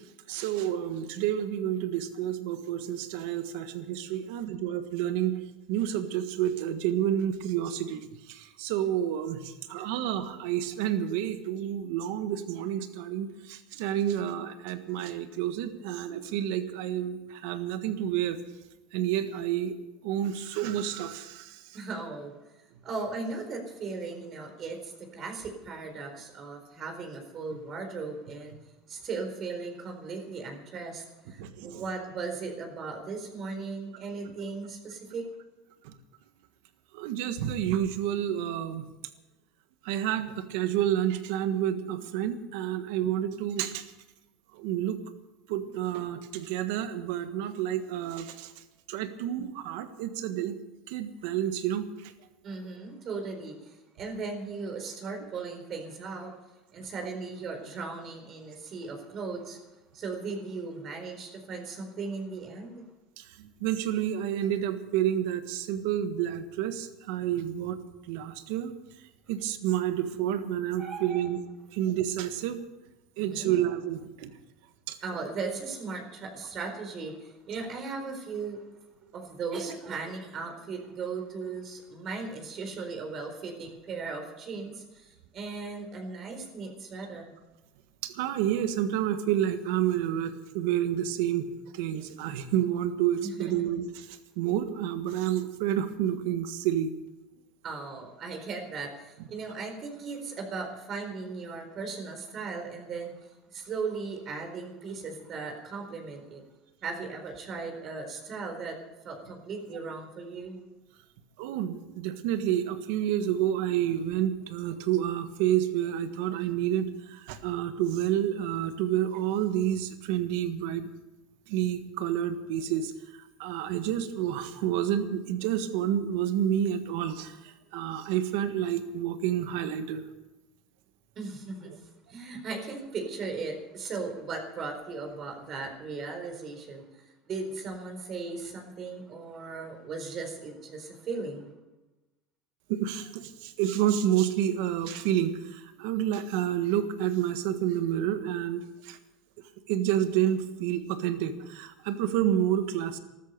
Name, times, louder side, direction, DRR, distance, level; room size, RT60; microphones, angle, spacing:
voice 1, 0.3-5.4 5.7-18.4 18.9-19.7 20.0-21.6 31.4-31.9 35.8-36.0 36.9-38.8 39.8-43.8 44.5-45.0 45.5-50.6 50.9-52.1 63.2-67.8 68.1-68.7 69.3-71.4 71.7-72.6 73.2-74.3 74.9-75.0 88.0-96.9 111.4-120.9 121.5-130.0 142.7-149.0 149.7-153.0, right 11 dB, 75° right, 9 dB, 1.5 m, -29 dB
voice 2, 21.7-22.3 22.8-28.5 28.9-35.2 52.4-56.3 56.7-59.6 59.9-62.8 70.8-71.2 73.2-73.5 75.0-78.6 79.1-87.3 93.2-93.5 97.6-103.1 103.5-106.4 106.8-110.6 131.2-131.7 132.1-136.8 137.3-141.5, right 4 dB, 40° right, 4 dB, 4.2 m, -37 dB
14.0 x 13.0 x 6.8 m, 1.0 s
supercardioid pair, 125°, 0 cm